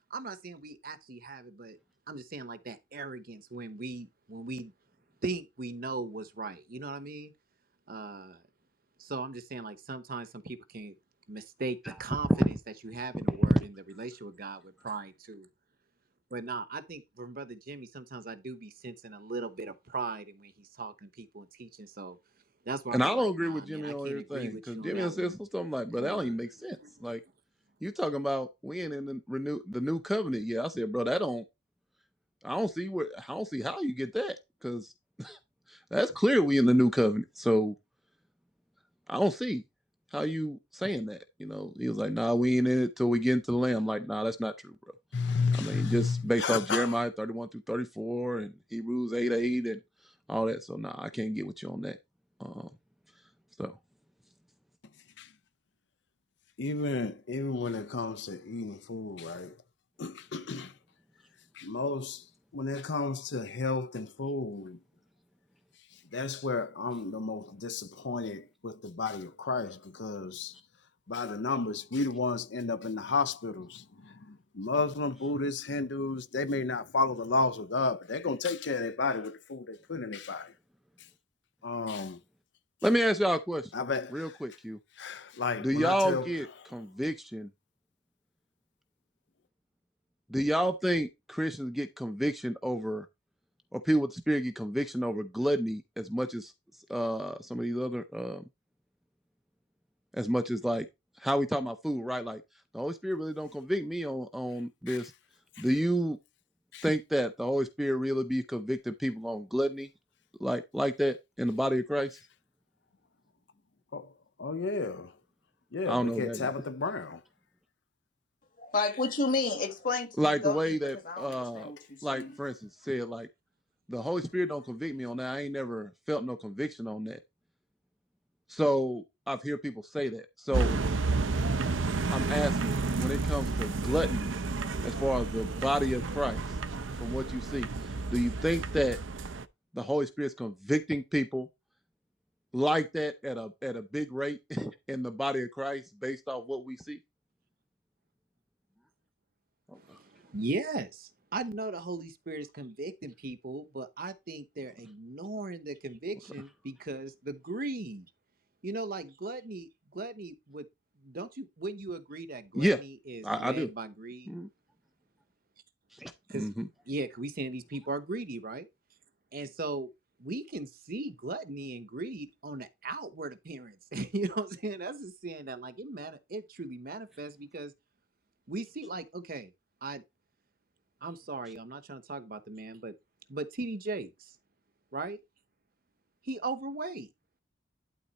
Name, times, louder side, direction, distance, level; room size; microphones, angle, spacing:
voice 1, 0.1-1.8 2.1-4.7 5.2-7.3 7.9-8.4 9.0-11.0 11.3-12.6 12.8-15.5 16.3-22.2 22.6-25.4 25.9-27.1 149.8-158.1 158.6-160.7 161.0-164.3 166.3-166.5 166.9-168.7 169.3-169.9 170.2-177.7 178.5-179.5 179.8-180.0 181.0-182.9 183.3-184.3 184.9-185.2 186.2-187.1, right 3 dB, 50° right, 1.0 m, -38 dB
voice 2, 22.9-27.2 27.8-31.4 32.4-34.9 35.2-35.4 35.7-37.8 39.1-39.6 40.1-44.8 45.5-49.8 50.3-52.0 52.4-52.7 53.6-53.7 82.8-83.7 84.1-84.8 85.6-87.5 90.3-93.1 93.7-96.5 96.9-98.4 100.1-100.9 101.2-102.4 102.7-105.1 105.6-106.2 106.8-109.9 110.4-112.2 115.9-116.5 120.2-121.7 122.0-123.3 123.9-127.2 128.5-130.8 132.1-134.3 134.8-136.4 137.0-139.0 139.7-141.5 142.5-147.0 149.9-150.0 162.5-162.8 163.2-163.7 164.3-164.5 165.9-166.7, equal, ahead, 0.5 m, -30 dB
voice 3, 45.1-46.9 55.2-55.3 56.6-59.5 60.0-60.7 61.6-62.2 62.5-64.8 66.1-70.5 71.1-73.8 74.3-80.5 81.6-82.2 83.7-84.3 85.0-86.3 104.9-105.0 106.7-106.8 113.9-114.1 114.4-115.1 115.7-117.2, left 3 dB, 65° left, 0.7 m, -32 dB
voice 4, 118.6-122.4, left 3 dB, 45° left, 1.9 m, -32 dB
sound 1, 130.5-139.4, right 3 dB, 85° right, 0.7 m, -31 dB
11.5 x 4.0 x 4.1 m
head